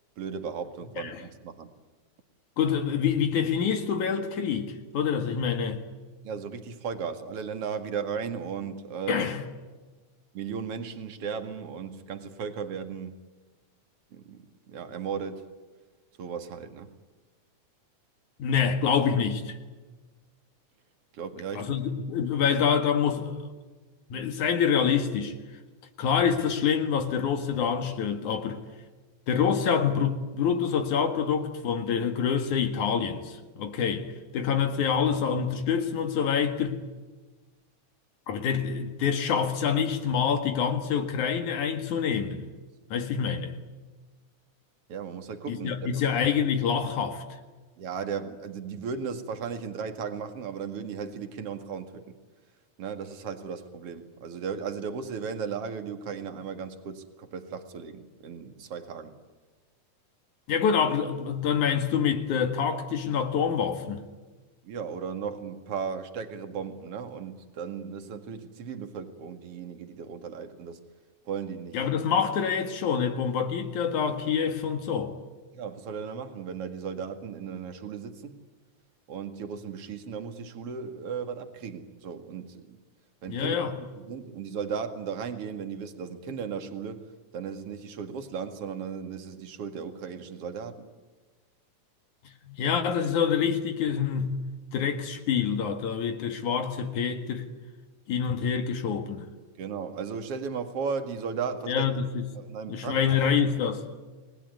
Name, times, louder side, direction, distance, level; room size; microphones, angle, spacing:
voice 1, 0.2-1.7 6.2-9.3 10.3-13.1 14.1-14.4 14.7-15.5 16.2-16.9 21.1-21.8 44.9-46.0 47.8-52.0 52.8-59.2 64.6-70.8 71.3-71.9 75.5-78.4 79.1-82.8 83.2-87.1 87.3-90.9 99.6-101.9 102.3-103.3, right 6 dB, 50° right, 2.8 m, -36 dB
voice 2, 2.6-5.8 9.1-9.4 18.4-19.6 21.6-23.4 24.1-25.3 26.0-28.6 29.3-34.1 34.3-36.8 38.3-42.5 42.9-43.5 45.5-47.2 60.5-64.0 71.7-75.1 83.3-83.7 92.4-94.4 94.7-97.4 98.1-99.3 101.7-102.3 102.7-103.8, left 7 dB, 70° left, 3.2 m, -26 dB
28.5 x 20.0 x 9.7 m
omnidirectional pair, 3.6 m